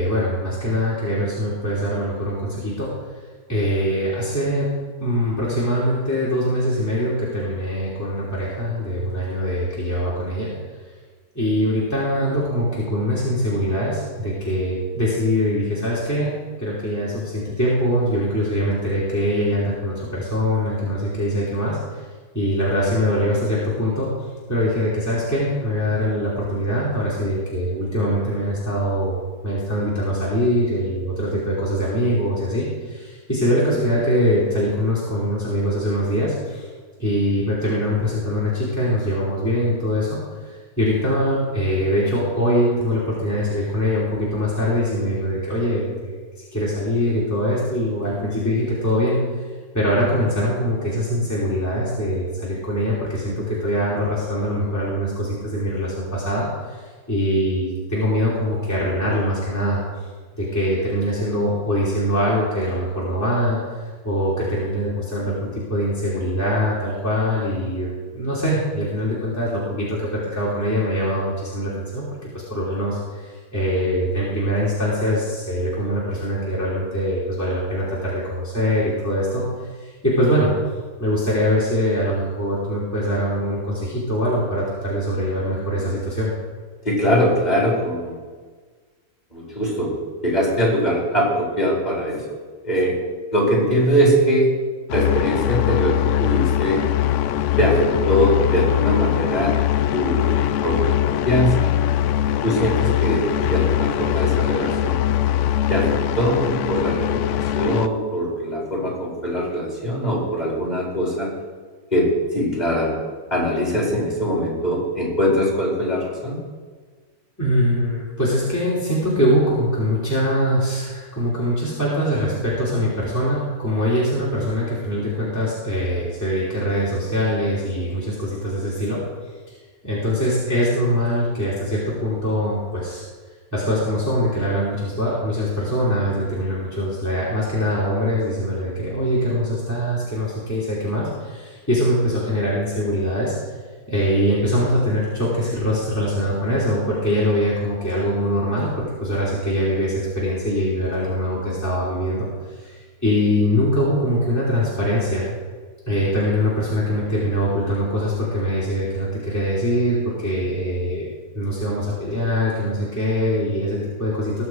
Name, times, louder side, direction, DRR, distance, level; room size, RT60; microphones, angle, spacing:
voice 1, 0.0-2.9 3.5-4.7 5.0-10.5 11.3-16.3 16.6-22.0 22.3-24.1 24.5-29.2 29.4-36.7 37.0-40.1 40.4-46.2 46.5-49.2 49.7-56.8 57.1-59.8 60.3-72.0 72.5-79.5 79.8-80.5 81.0-86.3 117.4-129.0 129.8-133.0 133.5-143.3 143.9-152.3 152.5-155.3 155.9-161.1 161.3-164.4, equal, 10° left, -8 dB, 3.3 m, -23 dB
voice 2, 86.8-88.2 89.3-89.9 90.2-92.2 92.6-93.0 93.3-94.5 94.9-96.8 97.6-99.6 99.9-101.7 102.4-105.0 105.7-111.3 111.9-113.0 113.3-116.4, equal, 25° left, -4 dB, 4.4 m, -22 dB
sound 1, 94.9-107.9, left 12 dB, 70° left, 0.8 m, -21 dB
21.0 x 7.5 x 4.7 m, 1.5 s
omnidirectional pair, 1.6 m